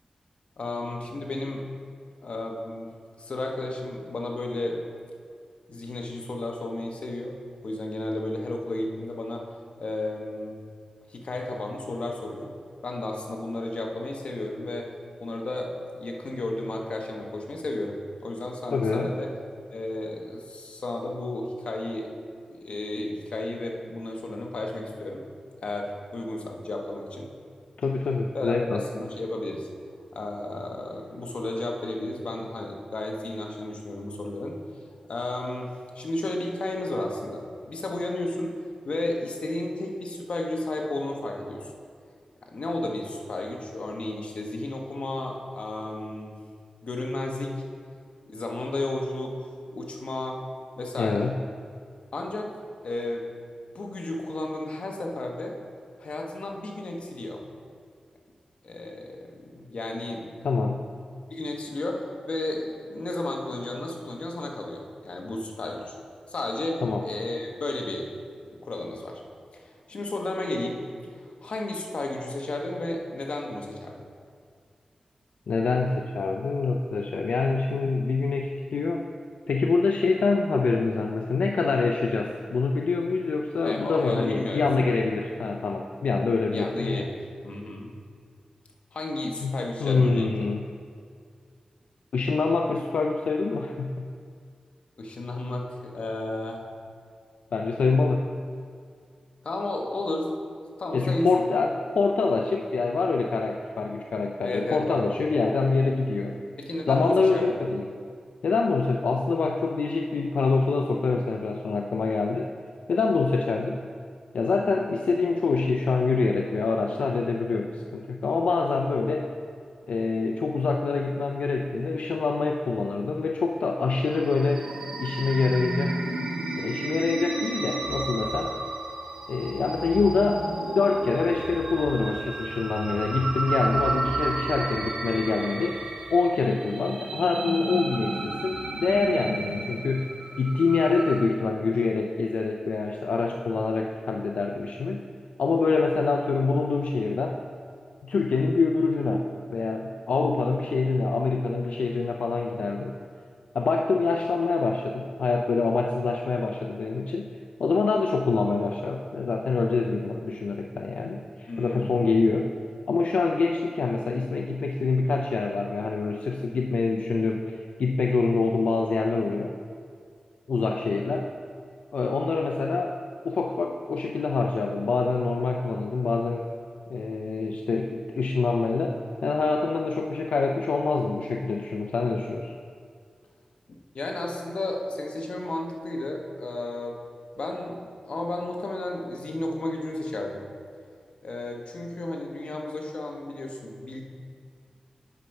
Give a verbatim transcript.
Am, şimdi benim am, sıra arkadaşım bana böyle zihin açıcı sorular sormayı seviyor. O yüzden genelde böyle her okula gittiğimde bana em, hikaye tabanlı sorular soruyor. Ben de aslında bunları cevaplamayı seviyorum ve bunları da yakın gördüğüm arkadaşlarımla koşmayı seviyorum. O yüzden sen, sen Tabii. de e, sana da bu hikayeyi, e, hikayeyi ve bunların sorularını paylaşmak istiyorum. Eğer uygunsa cevaplamak için. Tabii tabii. Beraber Zevkle. aslında şey yapabiliriz. Eee, bu sorulara cevap verebiliriz. Ben hani gayet zihin açtığını düşünüyorum bu soruların. Eee, şimdi şöyle bir hikayemiz var aslında. Bir sabah uyanıyorsun ve istediğin tek bir süper güce sahip olduğunu fark ediyorsun. Yani ne olabilir süper güç? Örneğin işte zihin okuma, eee, görünmezlik, zamanda yolculuk, uçma vesaire. Evet. Ancak eee, bu gücü kullandığın her seferde hayatından bir gün eksiliyor. Eee, yani Tamam. bir gün eksiliyor ve ne zaman kullanacağını, nasıl kullanacağını sana kalıyor. Yani bu süper güç. Sadece Tamam. eee, böyle bir kuralımız var. Şimdi sorularıma geleyim. Hangi süper gücü seçerdin ve neden bunu seçerdin? Neden seçerdim? Nasıl seçerdim? Yani şimdi bir gün eksiliyor. Peki burada şeyden haberimiz var mesela. Ne kadar yaşayacağız? Bunu biliyor muyuz yoksa Hayır, bu da mı onu hani bir anda bilmiyoruz. gelebilir? Ha, tamam. Bir anda Bir anda ölebilirsin. gelebilir. Hı hı. Hangi süper güç seçerdin öncelikle? Hmm. Işınlanmak bir süper güç sayılır mı? Işınlanmak. eee Bence sayılmalı. tamam ol- olur. Tamam Ya çünkü port, sayılsın. yani portal açıp yani var öyle karakter, süper güç karakterleri. Evet evet. Portal açıyor bir yerden bir yere gidiyor. Peki neden bunu Zamanda yolculuk da seçerdin? değil. Neden bunu seçerdin? Aslında bak çok değişik bir paradoksa da sokarım seni biraz sonra aklıma geldi. Neden bunu seçerdin? Ya zaten istediğim çoğu şeyi şu an yürüyerek veya araçla halledebiliyorum. Sıkıntı yok. Ama bazen böyle e, çok uzaklara gitmem gerektiğinde ışınlanmayı kullanırdım. Ve çok da aşırı böyle işime yarayacak, ya işime yarayacak değil de nasıl desem. E, yani mesela yılda dört kere beş kere kullanırım açıkçası ışınlanmayı. Gittim geldim hadi iki kere ikişer kere gitmeli gelmeli. on kere kullan. Hayatımın on gün eksilsin. Değer yani. Çünkü gittiğim yerde de büyük ihtimal yürüyerek, gezerek veya işte araç kullanarak hallederdim işimi. Ama böyle mesela atıyorum bulunduğum şehirden Türkiye'nin bir öbür ucuna veya Avrupa'nın bir şehrine, Amerika'nın bir şehrine falan giderdim. Ya baktım yaşlanmaya başladım. Hayat böyle amaçsızlaşmaya başladı benim için. O zaman daha da çok kullanmaya başladım. Zaten öleceğiz diye düşünerekten yani. Zaten son Hmm. geliyor. Ama şu an gençlikken mesela İsmet'e gitmek istediğim birkaç yer var. Yani böyle sık sık gitmeyi düşündüğüm, gitmek zorunda olduğum bazı yerler oluyor. Uzak şehirler. Ee, Onları mesela ufak ufak o şekilde harcardım. Bazen normal kullanırdım, bazen eee, işte ışınlanmayla. Yani hayatımdan da çok bir şey kaybetmiş olmazdım bu şekilde düşündüm. Sen ne düşünüyorsun? Yani aslında senin seçimin mantıklıydı. Eee, ben ama ben muhtemelen zihin okuma gücünü seçerdim. Eee, çünkü hani dünyamızda şu an biliyorsun bil-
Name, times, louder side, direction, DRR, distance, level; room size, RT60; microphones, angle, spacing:
voice 1, 0.6-1.6 2.2-2.9 3.2-4.8 5.7-7.4 7.6-9.5 9.8-10.6 11.1-12.5 12.8-14.9 15.2-18.0 18.2-19.3 19.7-22.1 22.5-25.3 25.6-27.3 28.3-29.7 30.1-34.6 35.1-38.6 38.8-41.7 42.5-46.4 46.8-47.6 48.3-50.4 50.8-51.2 52.1-52.5 52.8-53.2 53.7-55.5 56.0-57.4 58.6-60.5 61.3-66.0 66.3-68.1 68.5-69.2 69.5-74.1 83.6-84.6 86.5-87.9 88.9-90.3 95.0-96.6 99.4-100.3 100.8-101.4 104.4-105.2 106.6-107.6 161.5-162.1 183.9-187.0 187.4-190.4 191.2-194.0, left 2 dB, 65° left, 1 dB, 1.1 m, -33 dB
voice 2, 18.7-19.1 27.8-28.8 51.0-51.4 60.4-60.8 66.8-67.0 75.5-79.0 79.5-87.1 89.4-90.7 92.1-94.1 97.5-98.3 100.9-106.4 106.9-107.8 108.4-112.5 112.9-113.8 114.3-119.3 119.9-124.7 125.0-126.0 126.6-128.5 129.3-130.5 130.8-135.8 136.1-145.0 145.4-147.4 148.0-153.0 153.5-157.3 157.6-162.5 162.9-167.5 167.8-169.5 170.5-171.3 171.9-173.0 173.2-176.5 176.9-179.0 179.2-182.5, left 4 dB, 90° left, 3 dB, 0.4 m, -25 dB
sound 1, 123.9-141.2, right 2 dB, 70° right, 1.5 m, -32 dB
8.2 x 5.8 x 5.3 m, 2.1 s
wide cardioid pair, 110°, 2 cm